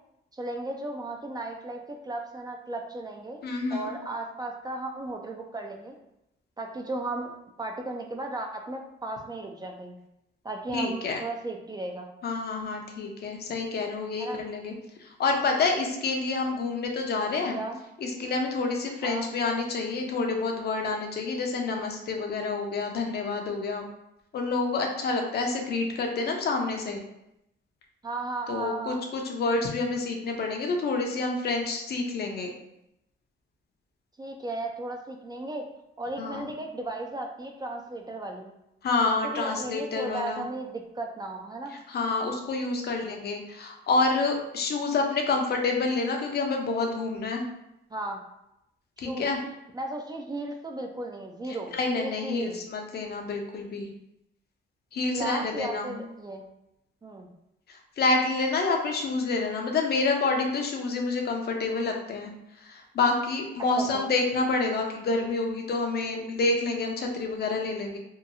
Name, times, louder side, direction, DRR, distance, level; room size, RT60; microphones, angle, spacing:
voice 1, 0.3-3.4 3.7-6.0 6.6-7.3 7.6-10.0 10.4-12.1 14.2-14.4 17.5-17.8 19.0-19.3 28.0-29.0 34.2-35.7 36.0-38.5 39.2-41.8 47.9-48.2 49.0-52.6 55.1-56.4 57.0-57.3 63.8-64.0, right 2 dB, 20° right, 2 dB, 0.3 m, -35 dB
voice 2, 3.4-3.9 10.7-11.2 12.2-14.7 15.0-17.6 18.0-23.9 24.3-27.0 28.5-32.5 36.2-36.5 38.8-40.4 41.9-47.4 49.0-49.4 51.7-53.9 54.9-56.0 57.7-62.3 62.6-68.0, left 3 dB, 55° left, 2 dB, 0.6 m, -28 dB
2.8 x 2.3 x 2.6 m, 0.84 s
cardioid pair, 90°, 20 cm